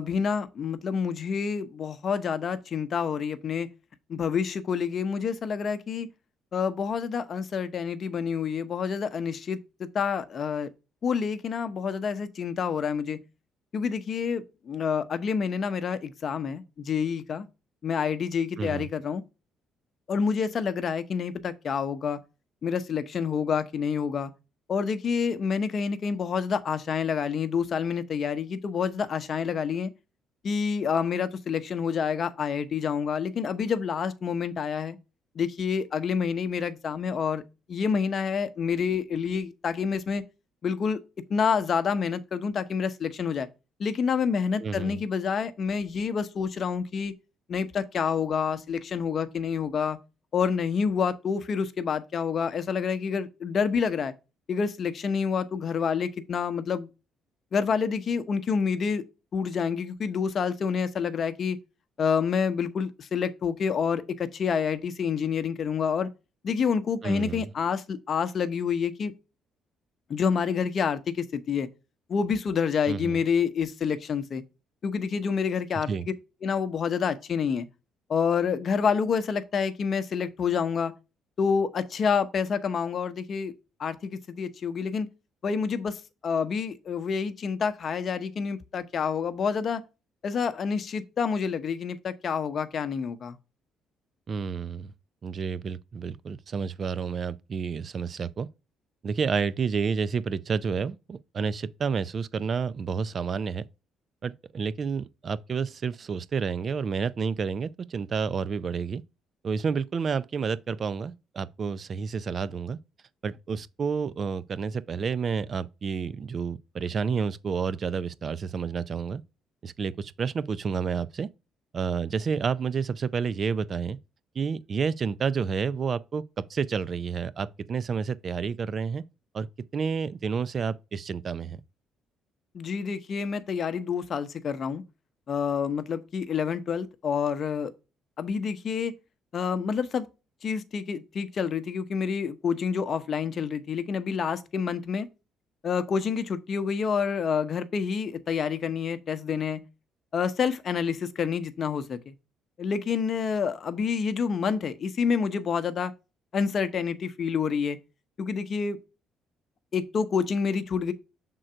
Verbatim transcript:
अभी ना मतलब मुझे बहुत ज़्यादा चिंता हो रही है अपने भविष्य को लेके। मुझे ऐसा लग रहा है कि अ, बहुत ज़्यादा अनसर्टेनिटी बनी हुई है, बहुत ज़्यादा अनिश्चितता अ, को लेके ना बहुत ज़्यादा ऐसे चिंता हो रहा है मुझे। क्योंकि देखिए अ, अगले महीने ना मेरा एग्ज़ाम है जेईई का, मैं आईआईटी जेईई की हुँ, तैयारी हुँ। कर रहा हूँ। और मुझे ऐसा लग रहा है कि नहीं पता क्या होगा, मेरा सिलेक्शन होगा कि नहीं होगा। और देखिए मैंने कहीं न कहीं बहुत ज़्यादा आशाएँ लगा ली हैं, दो साल मैंने तैयारी की तो बहुत ज़्यादा आशाएँ लगा ली हैं कि अ, मेरा तो सिलेक्शन हो जाएगा, आईआईटी जाऊँगा। लेकिन अभी जब लास्ट मोमेंट आया है, देखिए अगले महीने ही मेरा एग्ज़ाम है और ये महीना है मेरे लिए ताकि मैं इसमें बिल्कुल इतना ज़्यादा मेहनत कर दूँ ताकि मेरा सिलेक्शन हो जाए। लेकिन ना मैं मेहनत हुँ, करने की हुँ। बजाय मैं ये बस सोच रहा हूँ कि नहीं पता क्या होगा, सिलेक्शन होगा कि नहीं होगा और नहीं हुआ तो फिर उसके बाद क्या होगा? ऐसा लग रहा है कि अगर डर भी लग रहा है कि अगर सिलेक्शन नहीं हुआ तो घरवाले कितना मतलब घरवाले देखिए उनकी उम्मीदें टूट जाएँगी क्योंकि दो साल से उन्हें ऐसा लग रहा है कि अ, मैं बिल्कुल सिलेक्ट होके और एक अच्छी आईआईटी से इंजीनियरिंग करूँगा और देखिए उनको कहीं न कहीं हुँ, आस आस लगी हुई है कि जो हमारे घर की आर्थिक स्थिति है, वो भी सुधर हुँ, जाएगी हुँ। मेरे इस सिलेक्शन से। क्योंकि देखिए जो मेरे घर की जी। आर्थिक स्थिति है ना वो बहुत ज़्यादा अच्छी नहीं है। और घर वालों को ऐसा लगता है कि मैं सिलेक्ट हो जाऊँगा, तो अच्छा पैसा कमाऊँगा और देखिए आर्थिक स्थिति अच्छी होगी। लेकिन वही मुझे बस अभी वो यही चिंता खाए जा रही है कि नहीं पता क्या होगा? बहुत ज़्यादा ऐसा अनिश्चितता मुझे लग रही है कि नहीं पता क्या होगा, क्या नहीं होगा? हुँ। जी, बिल्कुल, बिल्कुल, समझ पा रहा हूँ मैं आपकी समस्या को। देखिए, आईआईटी, जेईई जैसी परीक्षा जो है, वो अनिश्चितता महसूस करना बहुत सामान्य है। बट लेकिन आप केवल सिर्फ़ सोचते रहेंगे और मेहनत नहीं करेंगे, तो चिंता और भी बढ़ेगी। तो इसमें बिल्कुल मैं आपकी मदद कर पाऊँगा, आपको सही से सलाह दूँगा। बट उसको अ, करने से पहले मैं आपकी जो परेशानी है, उसको और ज़्यादा विस्तार से समझना चाहूँगा। इसके लिए कुछ प्रश्न पूछूँगा मैं आपसे। अ, जैसे आप मुझे सबसे पहले ये बताएँ कि यह चिंता जो है वो आपको कब से चल रही है? आप कितने समय से तैयारी कर रहे हैं और कितने दिनों से आप इस चिंता में हैं? जी, देखिए मैं तैयारी दो साल से कर रहा हूँ। अ, मतलब कि इलेवंथ-ट्वेल्थ और अभी देखिए अ, मतलब सब चीज़ ठीक ही ठीक चल रही थी क्योंकि मेरी कोचिंग जो ऑफ़लाइन चल रही थी। लेकिन अभी लास्ट के मंथ में अ, कोचिंग की छुट्टी हो गई है और अ, घर पे ही तैयारी करनी है, टेस्ट देने हैं। अ, सेल्फ़ एनालिसिस करनी है जितना हो सके। लेकिन अ, अभी ये जो मंथ है, इसी में मुझे बहुत ज़्यादा अनसर्टेनिटी फ़ील हो रही है क्योंकि देखिए एक तो कोचिंग मेरी छूट गई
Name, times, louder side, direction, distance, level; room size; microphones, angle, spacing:
voice 1, 0.0-3.7 4.1-6.1 6.5-10.7 11.0-13.2 13.7-17.5 17.8-19.2 20.1-22.2 22.6-24.3 24.7-29.9 30.4-35.0 35.4-37.4 37.7-40.2 40.6-41.0 41.3-43.5 43.8-47.1 47.5-50.0 50.3-54.1 54.5-56.9 57.5-59.0 59.3-61.6 62.0-66.1 66.4-69.1 70.1-71.7 72.1-74.4 74.8-75.9 76.4-77.7 78.1-80.9 81.4-83.5 83.8-85.1 85.4-89.8 90.2-93.4 132.5-134.8 135.3-137.7 138.2-138.9 139.3-140.1 140.4-145.1 145.6-149.6 150.1-152.1 152.6-155.9 156.3-157.8 158.2-158.8 159.7-160.9, left 6 dB, 50° left, 0.8 m, -28 dB
voice 2, 18.6-18.9 44.6-45.0 67.0-67.5 72.9-73.2 75.9-76.1 94.3-94.9 95.2-98.5 99.0-103.7 104.2-109.0 109.4-112.8 113.2-119.2 119.6-121.3 121.7-124.0 124.4-129.0 129.3-129.5 129.7-131.6, right 6 dB, 45° right, 0.5 m, -30 dB
6.4 x 3.8 x 4.4 m
cardioid pair, 90°, 0 cm